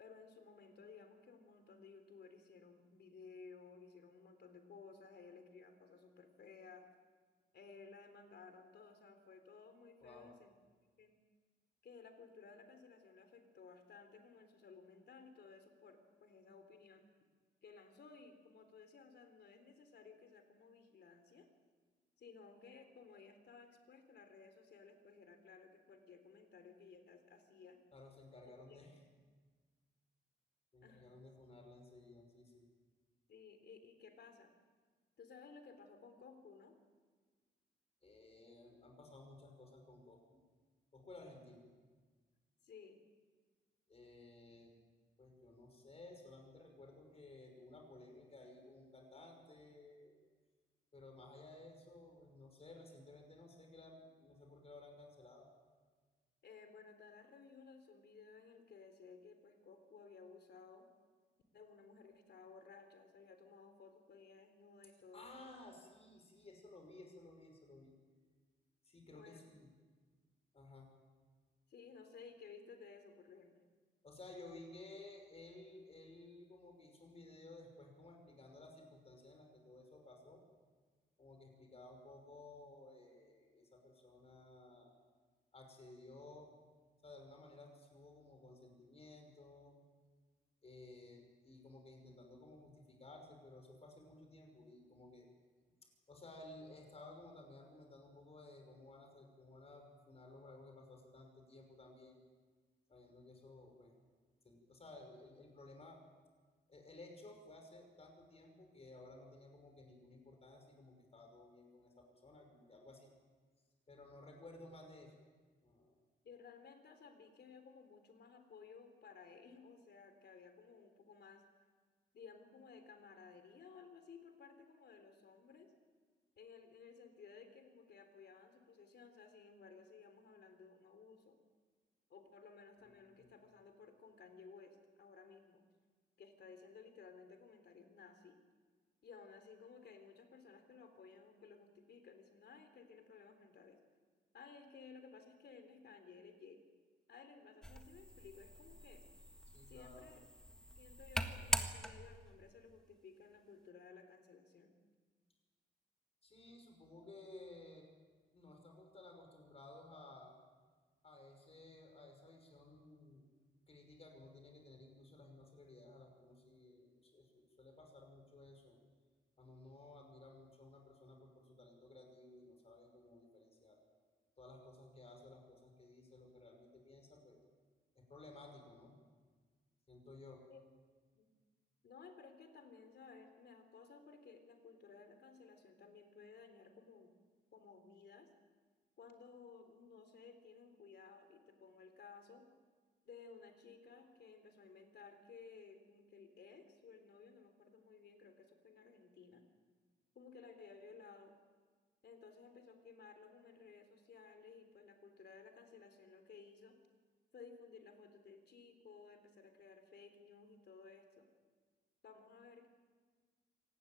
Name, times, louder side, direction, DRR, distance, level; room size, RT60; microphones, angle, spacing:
voice 1, 0.0-6.8 7.5-10.5 11.0-11.2 11.8-17.1 17.6-21.5 22.2-27.8 28.9-29.0 30.8-31.0 33.3-34.5 35.2-36.8 42.6-43.0 56.4-60.9 61.5-65.3 69.1-69.5 71.7-73.6 116.2-121.4 122.1-125.7 126.4-131.4 132.1-135.6 136.2-138.4 139.0-143.8 144.3-146.6 147.1-149.0 149.7-150.3 150.8-154.7 180.5-180.6 181.2-181.3 181.8-187.1 187.5-188.3 189.0-192.5 193.0-199.4 200.2-201.3 202.0-206.8 207.3-211.3 212.0-212.7, left 5 dB, 65° left, 8 dB, 3.6 m, -58 dB
voice 2, 10.0-10.3 27.9-29.0 30.7-32.6 38.0-40.4 40.9-41.7 43.9-44.8 45.2-50.2 50.9-55.5 65.1-67.9 68.8-69.7 70.5-70.9 74.0-80.4 81.2-84.9 85.5-86.5 87.0-89.8 90.6-95.3 96.1-102.2 102.9-104.0 104.4-106.0 106.7-113.1 113.9-115.1 115.6-115.9 132.8-133.3 149.5-150.1 156.2-157.9 158.3-160.4 161.0-163.3 163.7-168.8 169.4-173.8 174.4-177.4 178.0-178.9 179.9-180.4, left 2 dB, 35° left, 3 dB, 5.8 m, -57 dB
sound 1, 147.6-152.3, equal, 5° left, 1.6 m, -43 dB
26.0 x 19.5 x 8.9 m, 1.4 s
wide cardioid pair, 135°, 19 cm